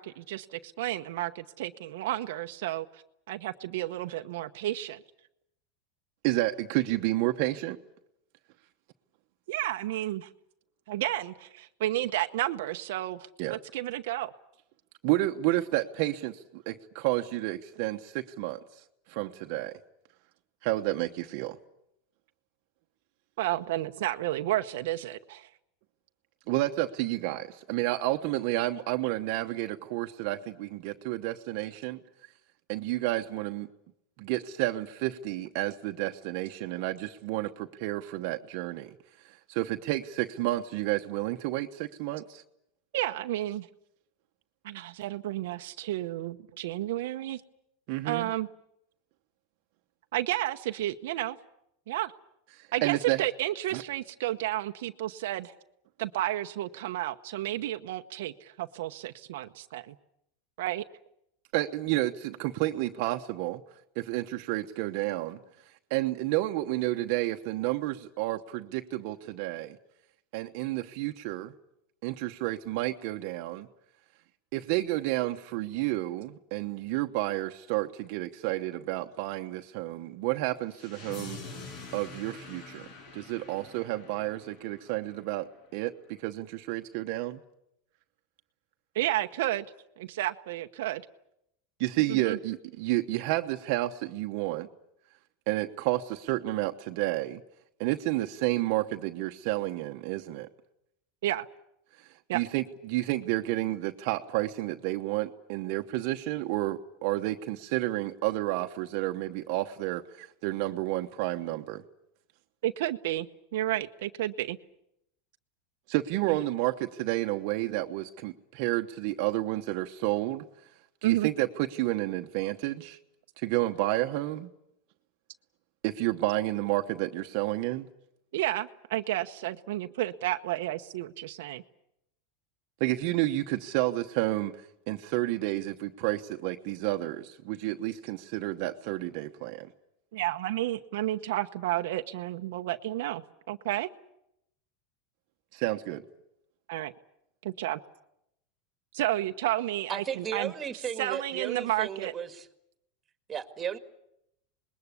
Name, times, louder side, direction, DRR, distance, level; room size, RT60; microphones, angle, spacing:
voice 1, 0.0-3.0 3.3-5.0 9.5-10.3 10.9-14.3 23.4-25.5 42.9-43.7 44.6-47.4 48.0-48.5 50.1-51.4 51.9-52.1 52.7-55.5 56.0-59.9 60.6-60.8 88.9-89.7 90.0-91.0 92.1-92.4 101.2-101.4 102.3-102.4 112.6-113.3 113.5-114.6 116.3-116.4 121.0-121.3 128.3-131.6 140.1-143.9 146.7-146.9 147.4-147.8 148.9-150.5 151.0-152.1, right 15 dB, 75° right, 6 dB, 0.9 m, -31 dB
voice 2, 6.2-7.8 13.4-13.6 15.0-18.6 19.1-19.8 20.6-21.6 26.5-32.0 32.7-33.7 34.2-38.9 39.2-42.4 47.9-48.3 52.5-53.2 53.7-53.8 61.5-63.6 63.9-65.4 65.9-69.8 70.3-71.5 72.0-73.7 74.5-81.4 81.9-82.9 83.1-87.4 91.8-94.7 95.5-97.4 97.8-100.5 102.0-111.8 115.9-120.4 121.0-123.0 123.4-124.5 125.8-127.9 132.8-139.7 145.5-146.0, right 17 dB, 55° right, 5 dB, 1.1 m, -30 dB
sound 1, 80.7-85.7, left 4 dB, 55° left, 6.5 m, -46 dB
voice 3, 149.9-152.5 153.3-153.8, right 8 dB, 20° right, 9 dB, 1.9 m, -35 dB
26.5 x 20.5 x 8.4 m, 0.78 s
supercardioid pair, 150°, 0 cm